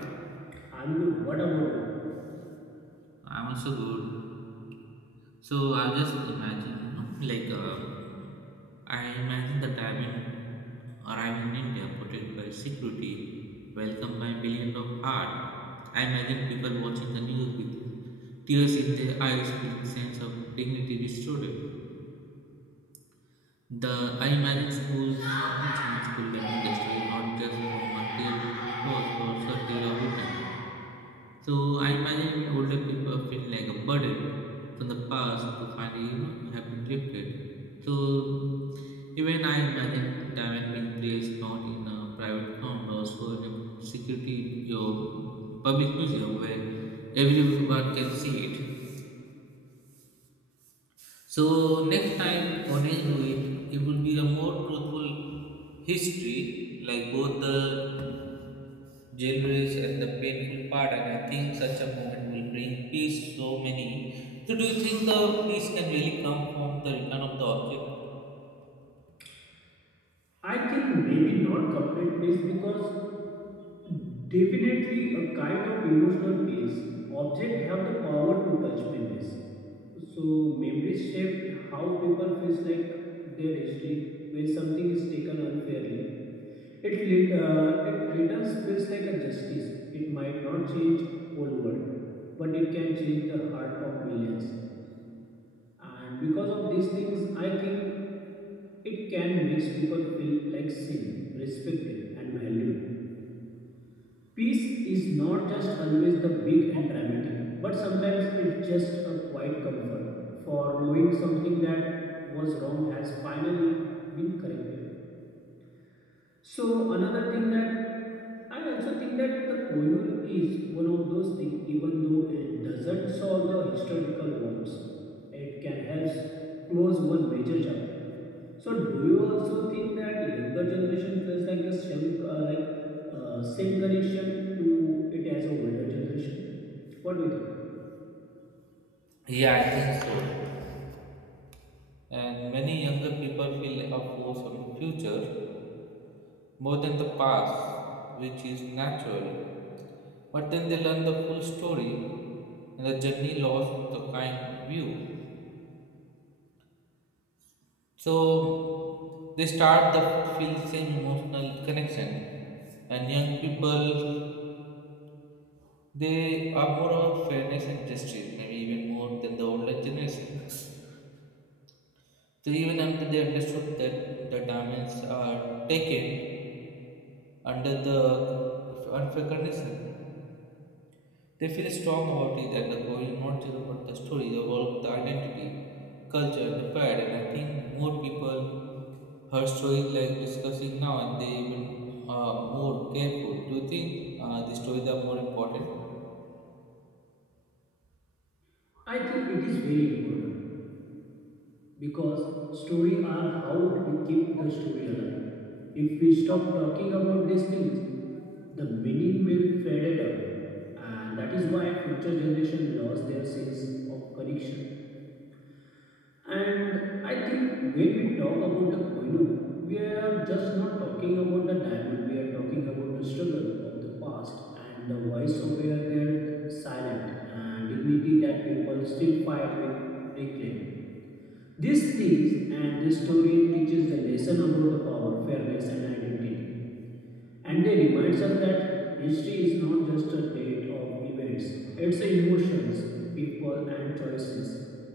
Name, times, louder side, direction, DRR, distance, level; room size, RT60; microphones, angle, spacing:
voice 1, 0.7-1.8 69.2-69.3 70.4-72.9 73.9-76.8 77.1-79.3 79.9-82.8 83.2-84.0 84.3-86.0 86.8-91.0 91.3-91.8 92.4-94.5 95.8-97.9 98.8-102.8 104.4-107.3 107.6-111.8 112.2-113.8 114.1-114.8 116.4-117.7 118.5-124.8 125.3-126.2 126.7-128.0 128.6-132.7 133.1-136.4 137.0-137.5 198.9-200.4 201.8-202.3 202.5-205.2 205.7-207.8 208.5-210.3 210.8-214.6 216.2-229.7 230.1-230.6 231.6-236.5 237.4-238.7 239.0-242.8 243.2-244.5, equal, ahead, -9 dB, 1.8 m, -28 dB
voice 2, 3.2-4.1 5.5-7.9 8.9-10.4 11.0-13.2 13.8-15.3 15.9-17.7 18.5-21.6 23.7-28.5 28.8-30.4 31.5-34.2 34.8-37.3 37.9-46.7 47.1-48.6 51.0-55.4 55.9-56.5 56.8-58.2 59.1-67.8 139.3-140.4 142.1-145.3 146.6-147.5 148.2-149.3 150.3-152.0 152.8-155.0 158.0-158.6 159.4-162.2 162.9-164.0 165.9-170.7 172.4-176.2 177.4-178.4 178.7-179.8 181.4-185.5 186.1-188.5 189.3-191.7 192.1-193.9 194.2-195.7, right 3 dB, 75° right, 3 dB, 0.6 m, -29 dB
Laughter, 25.1-26.0 26.3-27.2 27.5-30.8, equal, 55° left, 1.9 m, -34 dB
9.8 x 4.8 x 4.8 m, 3.0 s
head